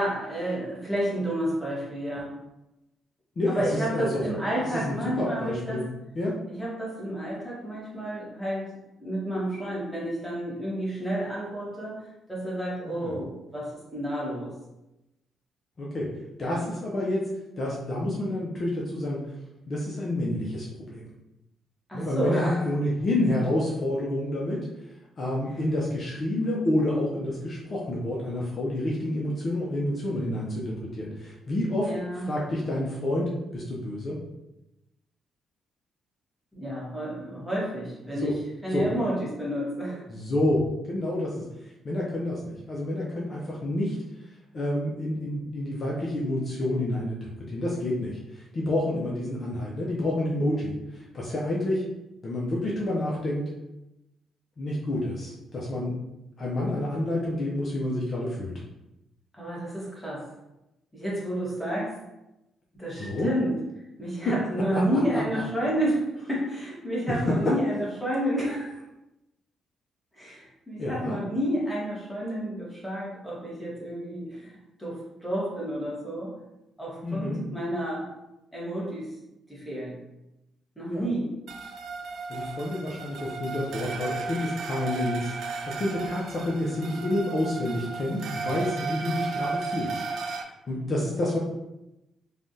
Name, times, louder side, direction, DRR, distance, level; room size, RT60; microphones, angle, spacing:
voice 1, 0.0-2.4 3.5-5.9 6.5-12.0 12.3-14.5 16.4-16.6 21.9-22.7 31.8-32.4 36.5-40.1 59.3-60.3 60.9-62.0 62.7-63.6 64.0-68.8 70.1-76.4 76.8-78.1 78.5-79.1 79.5-80.0 80.8-81.4, equal, ahead, -6 dB, 1.3 m, -30 dB
voice 2, 3.4-4.2 4.6-5.8 6.2-6.3 12.8-13.1 15.8-16.1 16.4-17.2 17.6-19.2 19.7-21.1 21.9-24.7 25.2-34.2 38.1-38.3 38.7-38.9 40.1-41.4 41.8-44.0 44.5-51.8 52.2-53.5 54.6-55.9 56.4-58.5 62.9-63.3 64.2-64.4 64.7-64.8 65.1-65.2 67.1-67.5 70.8-71.2 77.0-77.5 80.9-81.0 82.3-90.0 90.7-91.4, left 1 dB, 45° left, -4 dB, 0.6 m, -29 dB
sound 1, 81.5-90.4, right 4 dB, 70° right, 0.3 m, -34 dB
3.3 x 2.3 x 2.7 m, 0.92 s
cardioid pair, 90°, 0 cm